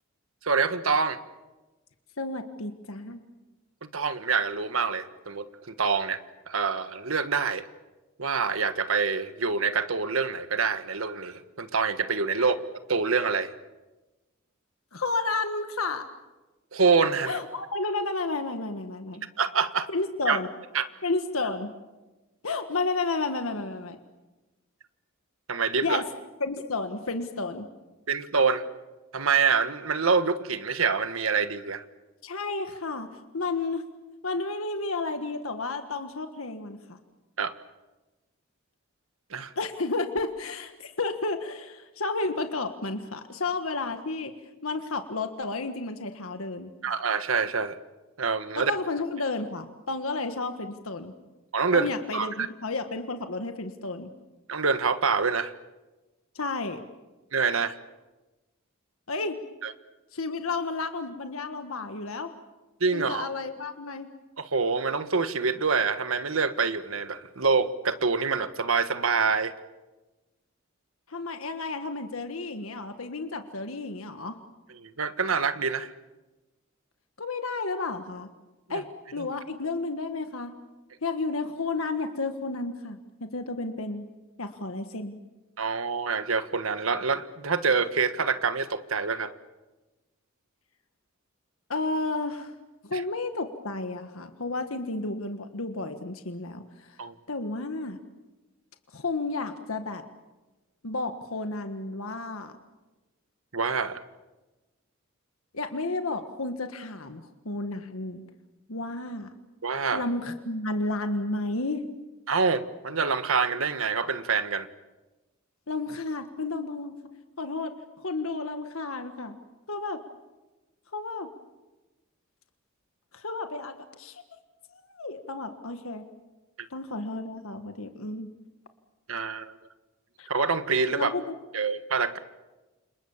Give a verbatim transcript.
สวัสดีครับคุณตองสวัสดีจ้าคุณตองผมอยากจะรู้มากเลยสมมติคุณตองเนี่ยเอ่อเลือกได้ว่าอยากจะไปอยู่ในการ์ตูนเรื่องไหนก็ได้ในโลกนี้คุณตองอยากจะไปอยู่ในโลกการ์ตูนเรื่องอะไรโคนันค่ะโคนัน ไม่ไม่ไม่ไม่ไม่ไม่ไม่ไม่ไม่ไม่ไม่ฟรินสโตนฟรินสโตนไม่ไม่ไม่ไม่ไม่ไม่ไม่ไม่ไม่ไม่ ทำไมดิฟล่ะ yes ฟรินสโตนฟรินสโตนเป็นโซนทำไมอ่ะมันมันโลกยุคหินไม่ใช่เหรอมันมีอะไรดีอ่ะใช่ค่ะมันมันไม่ได้มีอะไรดีแต่ว่าต้องชอบเพลงมันค่ะ อ่ะอ่ะ ชอบเพลงประกอบมันค่ะชอบเวลาที่มันขับรถแต่ว่าจริงๆมันใช้เท้าเดินอ่าอ่าใช่ใช่เออแล้วแต่แล้วต้องเป็นคนชอบเดินค่ะตองก็เลยชอบฟรินสโตนอ๋อต้องเดินต้องอยากไปเดินเขาอยากเป็นคนขับรถให้ฟรินสโตนต้องเดินเท้าเปล่าด้วยนะใช่เหนื่อยนะเอ้ยชีวิตเรามันลากมันยากลำบากอยู่แล้วจริงเหรอมันจะอะไรมากไหมโอ้โหมันต้องสู้ชีวิตด้วยอ่ะทำไมไม่เลือกไปอยู่ในแบบโลกการ์ตูนที่มันแบบสบายสบายทำไมยังไงอะทำเป็นเจอรี่อย่างเงี้ยเหรอเราไปวิ่งจับเจอรี่อย่างเงี้ยเหรอก็ก็น่ารักดีนะก็ไม่ได้หรือเปล่าคะเอ๊ะหรือว่าอีกเรื่องหนึ่งได้ไหมคะอยากอยู่ในโคนันอยากเจอโคนันค่ะอยากเจอตัวเป็นๆอยากขอลายเซ็นอ๋ออยากเจอคนนั้นแล้วแล้วถ้าเจอเคสฆาตกรรมนี่ตกใจไหมครับเออคงไม่ตกใจอะค่ะเพราะว่าจริงๆดูกันบ่อยดูบ่อยจนชินแล้วอ๋อแต่ว่าคงอยากจะแบบบอกโคนันว่า ว่าอยากไม่ได้บอกคงจะถามโคนันว่าว่ารำคาญรันไหมเอ้ามันจะรำคาญกันได้ไงเขาเป็นแฟนกันรำคาญไม่ต้องต้องรำคาญขอโทษคนดูรำคาญค่ะเขาแบบเขาแบบเขาแบบอยากอะชิลิจี้ต้องแบบโอเคต้องขอโทษนะคะพอดีอืมอ่าเขาก็ต้องกรี๊ดหรือแบบเจอฆาตกรรม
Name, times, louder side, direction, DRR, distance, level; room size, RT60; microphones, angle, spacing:
voice 1, 0.4-1.2 3.9-6.2 6.5-7.6 8.2-12.6 12.9-13.5 16.7-17.4 19.4-19.9 20.3-20.4 20.7-20.8 25.5-26.0 28.1-28.6 29.1-31.8 37.4-37.5 39.3-39.5 46.8-47.8 48.2-48.7 51.5-52.5 54.5-55.5 57.3-57.7 59.6-59.7 62.8-63.3 64.4-69.5 74.8-75.9 85.6-89.3 92.9-93.0 97.0-97.1 103.5-104.0 109.6-110.0 112.3-114.7 129.1-129.5 130.3-131.1 131.5-132.2, right 5 dB, 80° right, 11 dB, 1.5 m, -26 dB
voice 2, 2.2-3.2 12.4-12.5 14.9-16.0 17.2-19.2 19.9-20.5 21.0-21.7 22.4-24.0 25.8-26.1 26.4-27.7 32.2-33.1 33.3-33.8 34.2-37.0 39.5-44.3 44.6-46.7 48.5-51.1 51.7-54.1 56.3-56.8 59.1-59.4 60.1-62.3 62.9-64.1 71.1-74.4 77.2-78.3 78.7-80.6 81.0-84.1 84.4-85.2 91.7-92.5 92.8-97.0 97.3-98.0 98.9-100.0 100.8-102.6 105.5-108.2 108.7-109.3 109.9-111.8 115.7-117.0 117.4-119.4 119.7-120.0 120.9-121.3 123.1-124.2 124.7-126.0 126.7-128.3 130.2-130.3 130.9-131.3, left 3 dB, 85° left, 7 dB, 1.7 m, -32 dB
29.5 x 27.0 x 7.3 m, 1.1 s
head